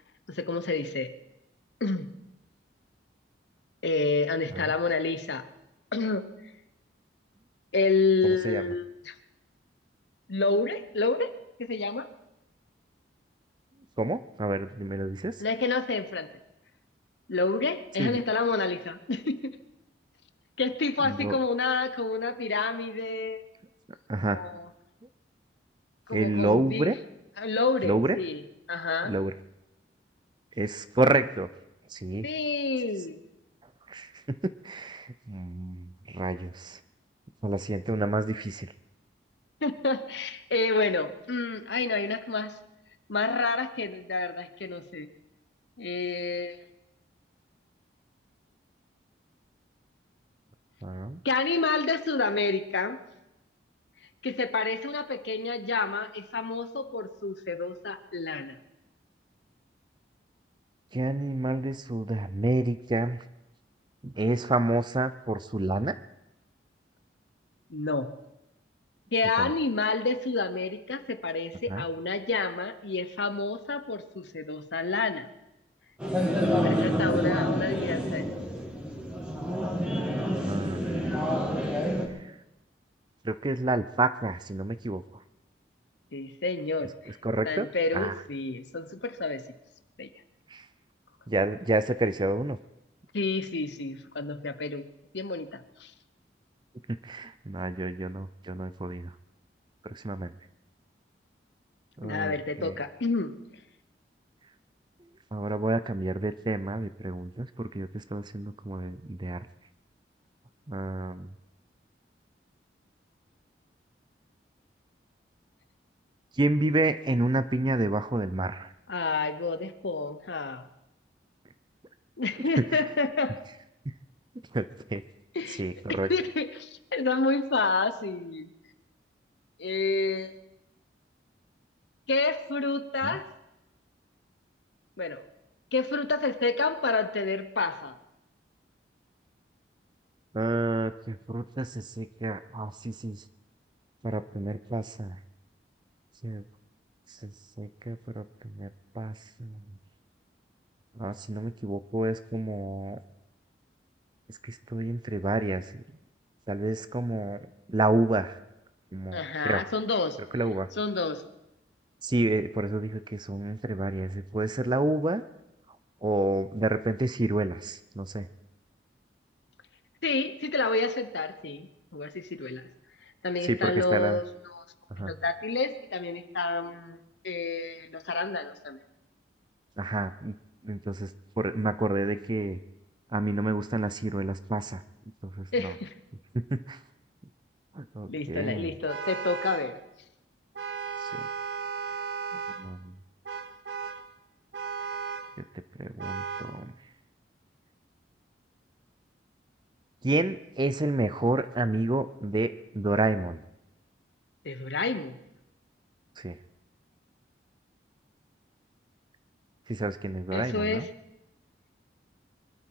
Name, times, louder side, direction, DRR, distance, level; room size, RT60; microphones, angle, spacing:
voice 1, 0.3-1.1 1.8-2.1 3.8-5.4 5.9-6.3 7.7-9.1 10.3-11.3 11.6-12.1 15.4-16.3 17.3-19.6 20.6-23.4 24.3-24.6 26.1-26.9 27.4-28.4 28.7-29.1 32.2-33.2 39.6-42.6 43.1-45.1 45.8-46.6 51.2-53.0 54.2-58.6 67.7-68.1 69.1-75.3 76.6-78.5 86.1-86.9 87.4-89.4 90.0-90.1 93.1-94.9 95.1-95.9 102.0-103.3 118.9-120.6 122.2-123.4 125.3-125.6 125.9-128.5 129.6-130.3 132.1-133.3 135.0-135.2 135.7-138.0 159.1-160.2 160.8-161.2 170.0-172.6 173.2-174.2 174.5-174.6 175.0-177.0 177.2-178.8 185.5-185.9 188.1-189.8 204.4-205.2 210.3-210.9, left 3 dB, 80° left, 12 dB, 1.0 m, -29 dB
voice 2, 8.2-8.7 14.0-15.3 18.0-18.1 21.0-21.4 24.1-24.4 26.1-27.0 27.8-28.2 29.0-29.3 30.6-31.5 31.9-32.3 33.9-36.8 37.4-38.7 50.8-51.2 60.9-63.2 64.0-66.0 69.4-69.5 71.7-71.8 76.4-77.2 80.4-81.2 82.2-82.3 83.2-85.0 87.2-87.7 87.9-88.1 90.5-90.7 91.3-92.6 96.9-99.1 99.8-100.3 102.0-102.8 105.3-109.5 110.7-111.3 116.4-118.7 122.6-122.8 123.9-124.0 124.5-125.0 125.6-126.1 133.0-133.2 140.3-143.2 144.0-145.2 146.2-146.4 147.1-147.3 147.6-148.7 148.9-149.6 151.0-153.0 154.4-155.8 156.5-157.4 157.7-158.4 158.9-159.6 160.3-160.7 162.0-165.2 166.0-168.3 173.4-174.2 174.9-175.1 179.8-180.3 180.6-181.1 181.4-182.6 183.1-184.8 185.2-185.7 186.3-186.8 187.7-188.7 191.0-191.3 192.3-192.9 195.8-196.7 200.0-203.4 206.2-206.4 209.7-210.9, right 2 dB, 25° right, 14 dB, 0.5 m, -29 dB
sound 1, 76.0-82.1, equal, 5° right, 2.7 m, -28 dB
Vehicle horn car horn honking, 188.9-189.8 190.6-192.7 193.3-194.1 194.5-195.4 196.0-196.6, right 6 dB, 75° right, 0.9 m, -35 dB
23.5 x 12.5 x 4.8 m, 0.89 s
head